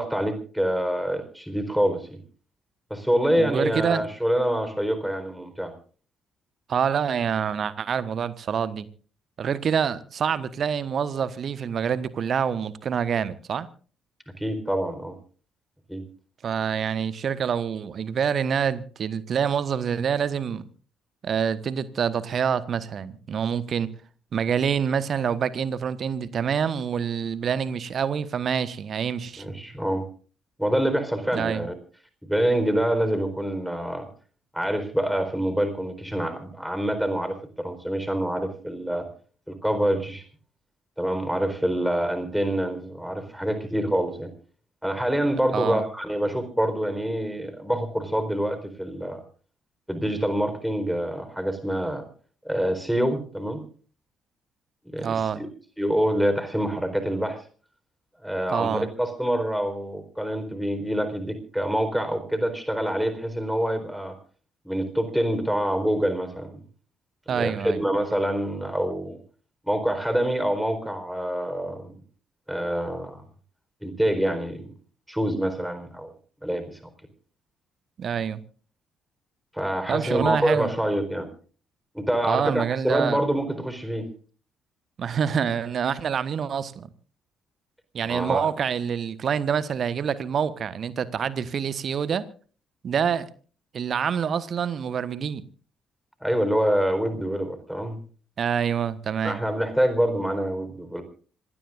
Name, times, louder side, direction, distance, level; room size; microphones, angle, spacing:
voice 1, 0.0-2.2 2.9-5.7 14.4-15.2 15.9-16.0 29.4-30.0 30.6-31.8 32.3-34.1 34.5-39.1 39.5-40.2 41.0-44.3 44.8-49.2 49.9-52.0 52.4-53.6 54.8-55.5 55.8-57.4 58.2-64.2 64.6-66.6 67.3-69.2 69.6-72.0 72.5-73.2 73.8-74.7 75.1-76.1 76.4-76.7 79.5-81.3 81.9-84.1 88.0-88.5 96.2-98.0 99.2-101.0, right 1 dB, 5° right, 4.2 m, -26 dB
voice 2, 3.4-4.0 6.7-8.9 9.4-13.7 16.4-20.6 21.2-23.9 24.3-29.4 31.3-31.7 45.5-45.9 55.0-55.4 58.5-58.9 67.3-67.8 78.0-78.4 79.9-80.7 82.2-83.2 85.0-86.9 87.9-92.2 92.8-93.3 93.7-95.4 98.4-99.4, right 7 dB, 45° right, 1.2 m, -26 dB
26.5 x 17.5 x 2.5 m
figure-of-eight pair, 45°, 0 cm